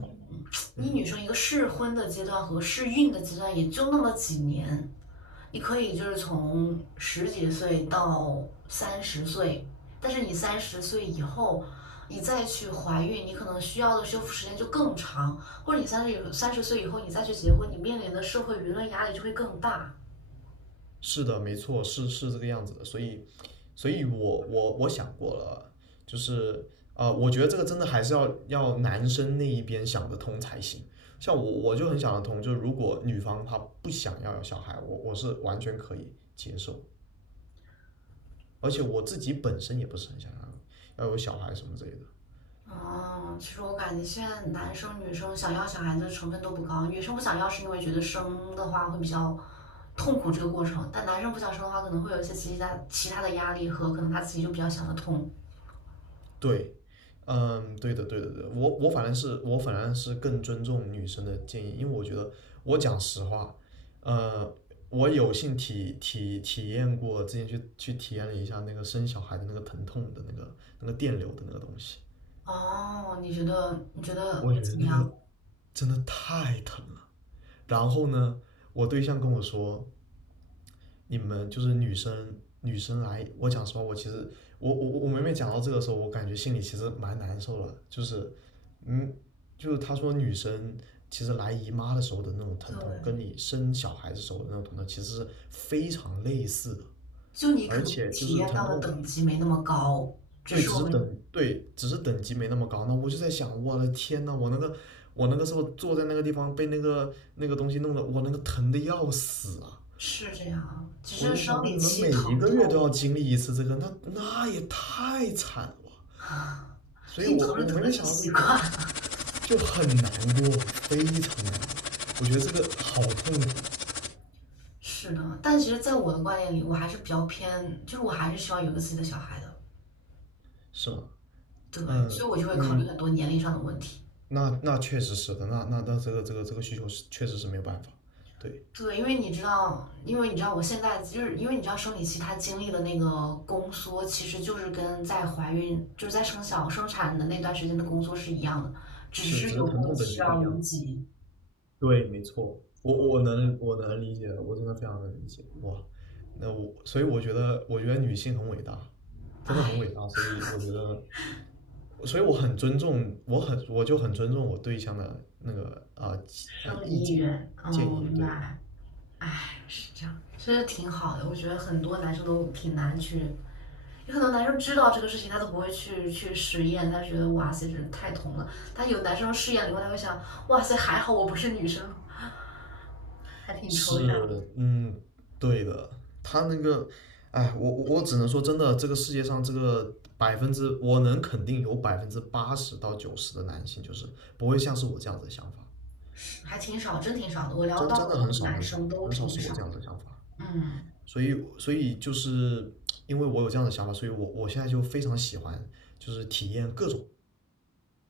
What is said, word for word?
你女生一个适婚的阶段和适孕的阶段也就那么几年，你可以就是从十几岁到三十岁，但是你三十岁以后，你再去怀孕，你可能需要的修复时间就更长，或者你三十三十岁以后你再去结婚，你面临的社会舆论压力就会更大。是的，没错，是是这个样子的，所以，所以我我我想过了，就是呃，我觉得这个真的还是要要男生那一边想得通才行。像我我就很想得通，就是如果女方她不想要有小孩，我我是完全可以接受，而且我自己本身也不是很想要要有小孩什么之类的。哦，其实我感觉现在男生女生想要小孩的成分都不高，女生不想要是因为觉得生的话会比较痛苦这个过程，但男生不想生的话可能会有一些其他其他的压力和可能他自己就比较想得通。对，嗯，对的对的对的，我我反正是我反正是更尊重女生的建议，因为我觉得我讲实话，呃，我有幸体体体验过，之前去去体验了一下那个生小孩的那个疼痛的那个那个电流的那个东西。哦，你觉得你觉得我觉得那个真的太疼了。然后呢，我对象跟我说，你们就是女生女生来，我讲实话，我其实我我我每每讲到这个时候，我感觉心里其实蛮难受的，就是嗯，就是他说女生其实来姨妈的时候的那种疼痛，跟你生小孩的时候的那种疼痛其实是非常类似的，就你可能体验到的等级没那么高。对，只是等对，只是等级没那么高。那我就在想，我的天呐，我那个我那个时候坐在那个地方，被那个那个东西弄得我那个疼的要死啊！是这样，其实生理期疼痛，每一个月都要经历一次这个，那那也太惨了。所以我我没有想到这个，就很难过，非常难过。我觉得这个好痛苦。是的，但其实在我的观念里，我还是比较偏，就是我还是希望有个自己的小孩的。是吗？对，嗯、所以我就会考虑很多年龄上的问题。嗯、那那确实是的，那那那这个这个这个需求是确实是没有办法。对对，因为你知道，因为你知道我现在就是因为你知道生理期它经历的那个宫缩，其实就是跟在怀孕就是在生小生产的那段时间的宫缩是一样的，只是有不需要无极。对，没错，我我能我能理解，我真的非常能理解。哇，那我所以我觉得我觉得女性很伟大。真的很伟大，所以我觉得，所以我很尊重，我很我就很尊重我对象的那个啊呃意见建议。对，哎，是这样，其实挺好的。我觉得很多男生都挺难去，有很多男生知道这个事情，他都不会去去实验，他觉得哇塞，真是太痛了。但有男生试验了以后，他会想，哇塞，还好我不是女生，还挺抽象的。嗯，对的，他那个。哎，我我只能说，真的，这个世界上这个百分之，我能肯定有百分之八十到九十的男性，就是不会像是我这样子的想法。还挺少，真挺少的。我聊到的男生都挺少，很少是我这样子的想法。嗯。所以，所以就是因为我有这样的想法，所以我我现在就非常喜欢，就是体验各种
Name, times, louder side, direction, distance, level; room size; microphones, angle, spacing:
voice 1, 0.0-4.9 5.2-19.9 42.6-55.3 72.4-74.4 74.7-75.0 92.7-93.1 97.3-100.1 100.4-101.0 110.0-112.7 116.2-116.7 117.0-119.4 124.8-129.5 131.7-134.0 138.7-151.0 159.1-159.8 160.1-160.5 161.1-161.4 166.5-168.5 169.2-184.2 196.1-199.6 200.4-200.8, equal, 85° left, 5.0 m, -30 dB
voice 2, 21.0-23.5 23.8-25.6 26.1-26.6 27.0-36.1 36.4-36.8 38.6-42.0 56.4-56.7 57.3-63.5 64.0-64.5 64.9-70.5 70.8-72.0 74.4-75.1 75.7-77.0 77.7-78.4 78.7-79.9 81.1-82.3 82.6-88.3 88.8-89.2 89.6-90.8 91.1-96.8 97.7-98.9 100.5-109.8 111.2-116.4 117.1-118.5 119.5-123.7 130.7-131.1 131.9-132.2 132.5-132.9 134.3-137.9 138.4-138.6 149.2-150.5 151.8-152.5 152.8-155.8 156.3-158.9 159.5-161.0 162.0-167.2 167.7-168.3 183.3-185.0 185.4-185.9 186.2-189.9 190.2-195.6 197.8-200.2 201.1-202.7 203.1-205.6 206.0-207.0, right 2 dB, 55° right, 1.3 m, -29 dB
sound 1, 118.5-124.1, left 5 dB, 55° left, 1.4 m, -33 dB
10.0 x 8.5 x 2.3 m
head